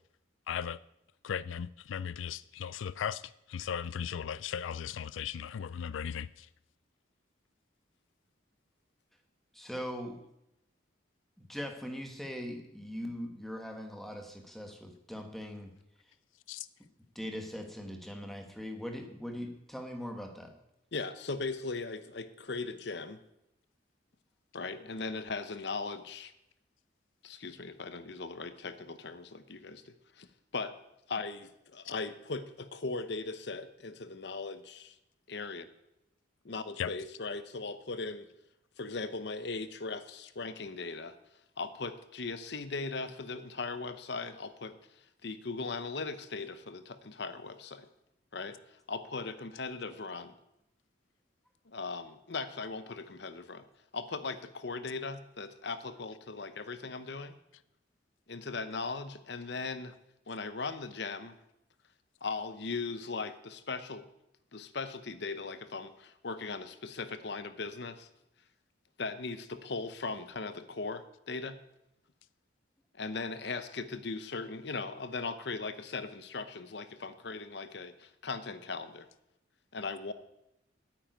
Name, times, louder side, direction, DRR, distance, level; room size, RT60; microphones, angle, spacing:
voice 1, 0.5-0.8 1.2-3.2 3.5-6.5 16.5-16.7 31.8-31.9 36.8-36.9, left 8 dB, 85° left, 18 dB, 0.4 m, -37 dB
voice 2, 9.5-10.2 11.4-15.7 17.2-20.5, equal, ahead, 4 dB, 1.6 m, -41 dB
voice 3, 20.9-23.2 24.5-26.3 27.2-30.3 30.5-30.7 31.1-31.4 31.7-34.9 35.3-35.6 36.5-38.3 38.8-41.1 41.6-44.8 45.2-47.9 48.3-48.6 48.9-50.3 51.7-53.6 53.9-57.3 58.3-59.9 60.3-61.4 62.2-64.1 64.5-68.1 69.0-71.6 72.9-79.1 79.7-80.1, left 4 dB, 60° left, 12 dB, 0.8 m, -38 dB
9.3 x 8.9 x 9.3 m, 0.85 s
head